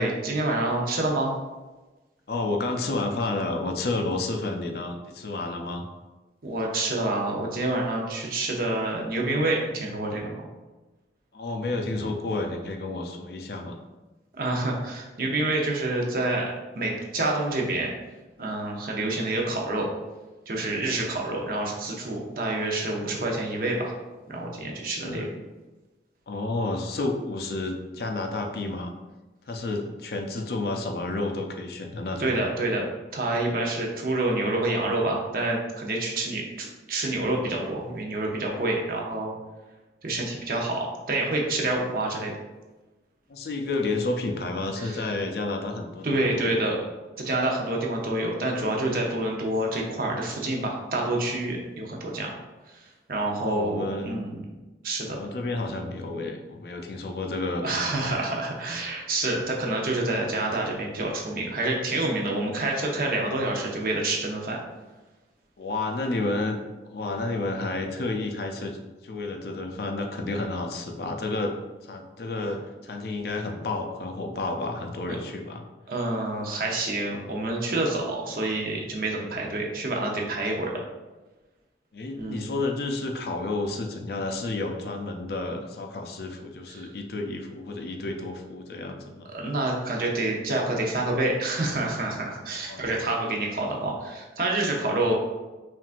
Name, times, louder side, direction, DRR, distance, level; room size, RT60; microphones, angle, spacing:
voice 1, 0.0-1.4 6.4-10.4 14.3-17.9 18.4-19.9 20.5-23.9 24.3-25.3 32.2-32.9 33.1-39.3 40.0-42.3 44.8-45.0 46.0-46.8 47.2-52.3 52.7-52.8 53.1-54.4 54.8-55.2 57.6-64.6 75.9-80.7 82.2-82.5 86.7-86.9 89.3-95.1, right 2 dB, 55° right, -1 dB, 0.7 m, -27 dB
voice 2, 2.3-5.8 11.3-13.8 25.0-25.3 26.3-28.9 29.5-32.5 43.3-46.7 53.3-54.2 55.1-58.3 65.6-66.6 66.9-68.8 69.0-71.5 71.8-75.6 81.9-89.3 92.6-92.8, left 2 dB, 60° left, 4 dB, 0.5 m, -31 dB
5.7 x 2.5 x 2.5 m, 1.2 s
head